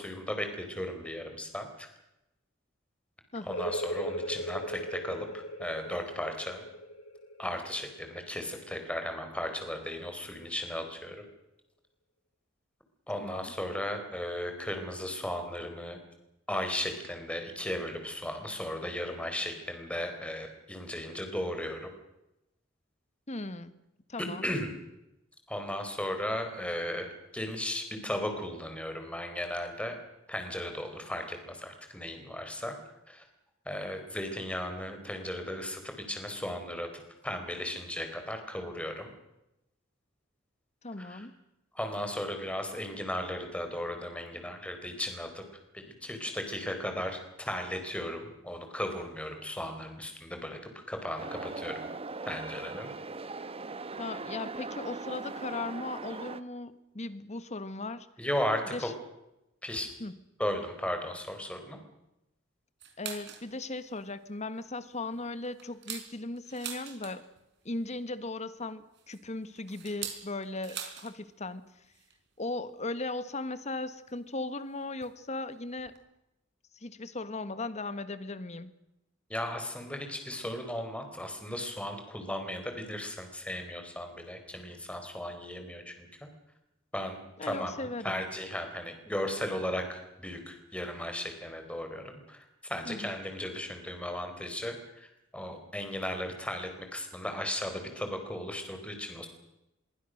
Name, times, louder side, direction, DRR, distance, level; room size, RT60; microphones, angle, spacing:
voice 1, 0.0-1.9 3.4-6.6 7.4-11.2 13.1-16.0 16.5-21.9 24.4-24.7 25.5-30.0 30.3-32.8 33.1-33.2 33.7-35.8 36.1-36.9 37.2-39.1 41.0-41.3 41.7-45.4 45.7-50.6 50.9-51.9 52.2-52.9 58.2-58.9 59.6-59.9 60.4-61.8 79.3-86.3 86.9-87.7 88.0-95.1 95.3-99.3, left 1 dB, 5° left, 5 dB, 4.2 m, -36 dB
voice 2, 3.3-3.7 13.2-13.5 23.3-23.7 24.1-24.5 40.8-41.4 54.0-58.1 58.7-58.9 60.0-60.1 63.0-67.2 67.6-71.6 72.4-75.9 76.8-78.7 87.4-88.2 92.8-93.1, left 2 dB, 35° left, 13 dB, 1.5 m, -37 dB
sound 1, 3.5-8.9, equal, 70° left, 6.7 m, -38 dB
sound 2, 51.2-56.4, right 3 dB, 30° right, 1.1 m, -40 dB
sound 3, 62.8-63.5 63.9-64.0 64.4-64.6 65.1-67.4 68.6-71.2 71.4-71.5 71.8-72.1 73.1-73.2 74.1-74.2 75.0-75.2 75.5-75.6 75.8-76.0, right 8 dB, 60° right, 4.2 m, -43 dB
25.5 x 23.0 x 6.5 m, 0.89 s
head